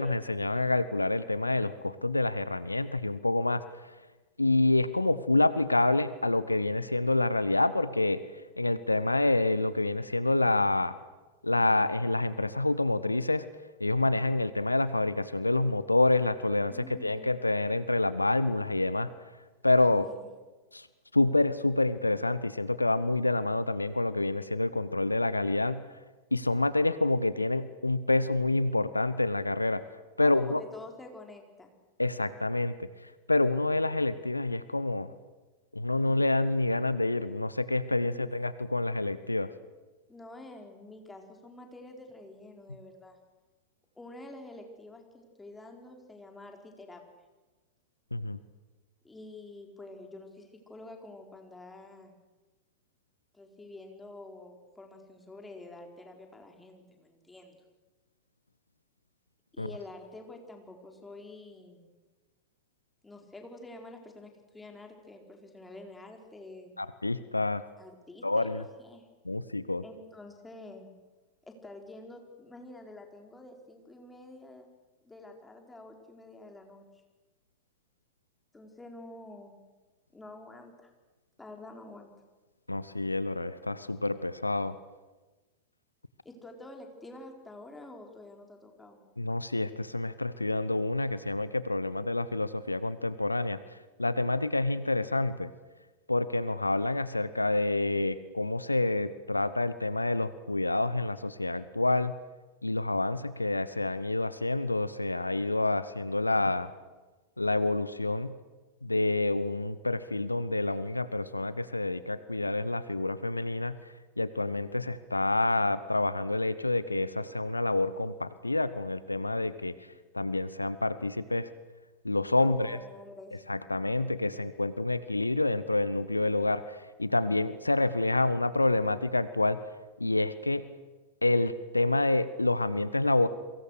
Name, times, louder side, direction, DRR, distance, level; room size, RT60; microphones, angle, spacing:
voice 1, 0.0-3.6 4.4-8.2 8.6-10.9 11.4-13.4 13.8-19.1 19.6-20.1 20.7-20.9 21.1-25.8 26.3-29.8 30.2-30.6 32.0-32.7 33.3-35.1 35.7-39.5 48.1-48.4 59.6-59.7 66.8-67.6 68.2-68.6 69.3-69.8 82.7-84.7 89.2-93.6 94.0-95.5 96.1-102.1 102.6-106.7 107.4-108.3 108.8-113.8 114.2-119.7 120.1-121.5 122.0-122.8 123.5-126.6 127.0-129.6 130.0-130.6 131.2-133.3, left 2 dB, 85° left, 15 dB, 0.9 m, -27 dB
voice 2, 16.7-17.4 19.9-20.3 30.2-31.7 38.0-38.4 40.1-43.2 43.9-47.0 49.0-52.2 53.3-57.6 59.5-61.9 63.0-66.7 67.8-69.1 69.8-70.9 71.4-74.7 75.0-76.8 78.5-79.6 80.1-80.9 81.4-82.1 86.2-89.0 122.3-123.4, left 2 dB, 10° left, 3 dB, 4.5 m, -48 dB
29.0 x 24.0 x 6.6 m, 1.2 s
figure-of-eight pair, 90°, 0 cm